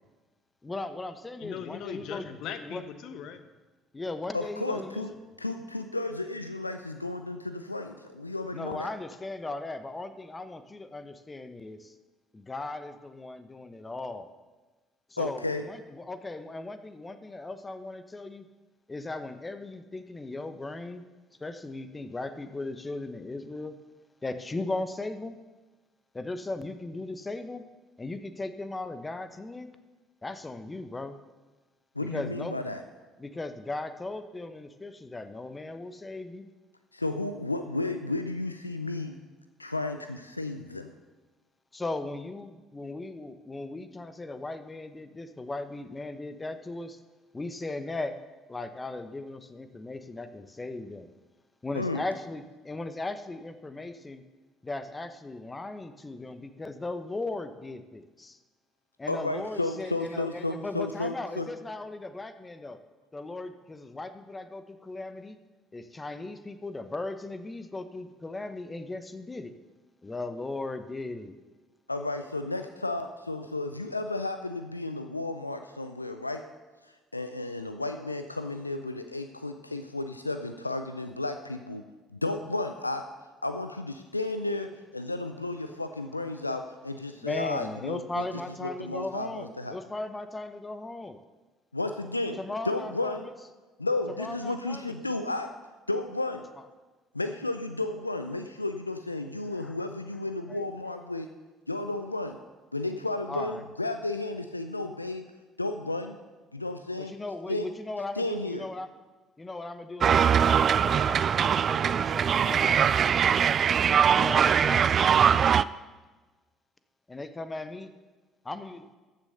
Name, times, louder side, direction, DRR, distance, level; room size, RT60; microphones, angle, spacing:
voice 1, 0.6-2.3 2.7-2.8 3.9-5.0 8.5-11.9 12.3-14.3 15.1-18.5 18.9-21.0 21.4-23.8 24.2-25.4 26.1-27.6 28.0-29.7 30.2-31.2 32.1-32.7 33.2-36.5 41.7-47.0 47.3-48.2 48.5-51.1 51.6-54.2 54.6-58.4 59.0-62.8 63.1-65.4 65.7-69.5 70.0-71.4 87.2-91.2 92.4-93.3 94.2-95.0 99.6-99.7 100.5-100.7 103.3-103.6 107.0-108.9 109.4-112.8 114.1-115.5 117.1-117.9 118.5-118.8, left 2 dB, 20° left, 11 dB, 1.0 m, -37 dB
voice 2, 1.4-3.4, left 8 dB, 55° left, 10 dB, 1.0 m, -39 dB
voice 3, 4.3-5.1 5.4-8.9 15.2-15.7 32.0-32.8 36.9-39.1 39.6-40.9 51.7-52.0 59.1-61.5 71.9-76.4 77.1-81.8 82.1-83.0 83.4-88.2 88.6-89.8 91.7-92.4 92.6-93.3 93.8-95.5 95.9-96.5 97.1-101.3 101.7-102.4 102.7-105.2 105.6-106.2 106.5-107.1 107.5-107.7 108.2-108.7, left 2 dB, 90° left, 8 dB, 0.4 m, -33 dB
sound 1, 110.0-115.6, right 8 dB, 45° right, 0.3 m, -22 dB
14.5 x 6.5 x 6.6 m, 1.3 s
figure-of-eight pair, 55°, 0 cm